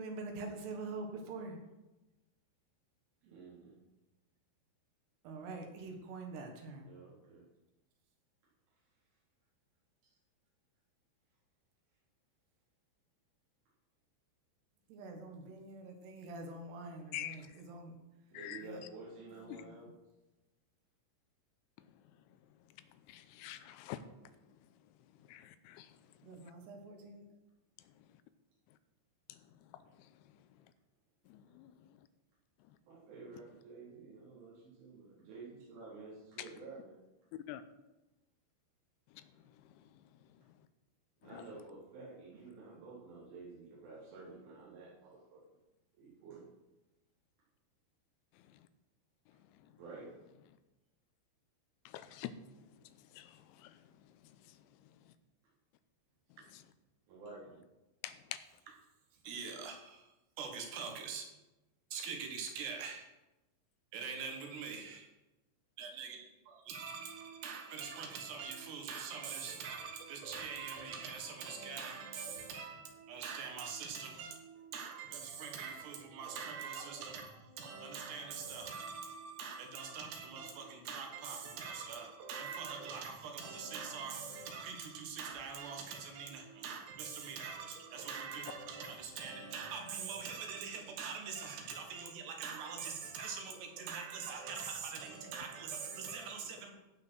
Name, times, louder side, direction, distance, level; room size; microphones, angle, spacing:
voice 1, 0.0-1.6 5.2-6.9 14.9-17.9 18.6-18.8 19.4-19.8 26.2-27.2 56.4-56.5 59.2-61.2 61.9-63.1 63.9-65.1 65.8-66.3 66.7-96.7, right 5 dB, 70° right, 3.3 m, -43 dB
voice 2, 3.2-3.8 6.8-7.5 10.0-10.1 18.3-20.0 32.9-37.0 41.2-45.6 46.0-46.5 49.8-50.1 57.1-57.6 60.8-60.9 90.8-90.9, right 3 dB, 85° right, 6.4 m, -51 dB
voice 3, 17.1-17.6 18.3-18.6 19.5-19.6 21.8-24.0 24.5-26.5 27.8-28.2 28.7-28.8 29.3-30.7 31.3-32.1 32.6-32.8 37.3-37.6 39.1-40.7 41.2-41.4 48.3-48.7 49.3-49.8 51.9-55.1 56.3-56.7 58.0-58.4, left 12 dB, 85° left, 2.9 m, -50 dB
15.5 x 5.8 x 6.3 m
omnidirectional pair, 5.5 m